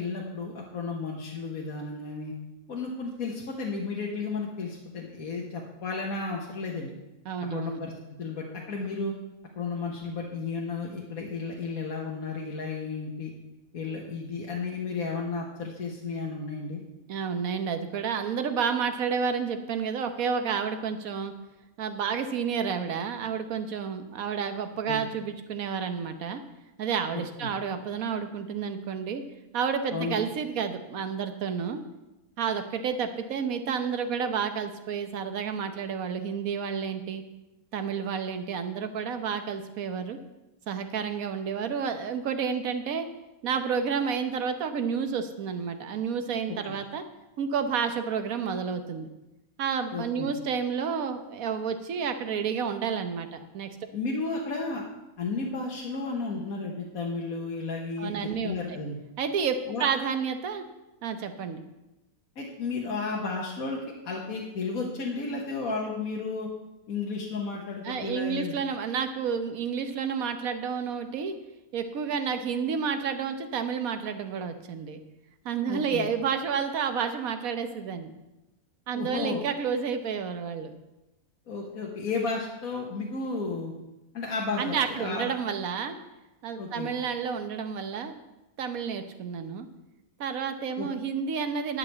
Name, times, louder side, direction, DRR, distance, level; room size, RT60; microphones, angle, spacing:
voice 1, 0.0-2.3 2.7-6.9 7.5-7.9 8.2-9.1 9.5-13.3 13.7-16.8 24.9-25.0 27.1-27.5 29.9-30.2 46.5-46.8 49.9-50.3 53.9-54.8 55.2-59.0 59.7-59.8 62.3-66.5 66.9-68.6 75.7-76.1 78.9-79.4 81.5-83.7 84.1-85.3 86.5-86.9 90.8-90.9, left 4 dB, 70° left, -2 dB, 1.7 m, -33 dB
voice 2, 7.2-7.8 17.1-21.3 21.8-26.4 26.8-29.2 29.5-31.8 32.4-37.2 37.7-40.2 40.7-43.1 43.4-47.0 47.4-49.1 49.6-53.8 58.0-58.8 59.2-60.6 61.0-61.6 67.8-71.4 71.7-75.0 75.4-78.1 78.9-80.7 84.6-86.0 86.4-88.2 88.6-89.7 90.2-91.8, right 6 dB, 70° right, 8 dB, 1.4 m, -30 dB
11.0 x 5.9 x 8.1 m, 1.0 s
omnidirectional pair, 1.6 m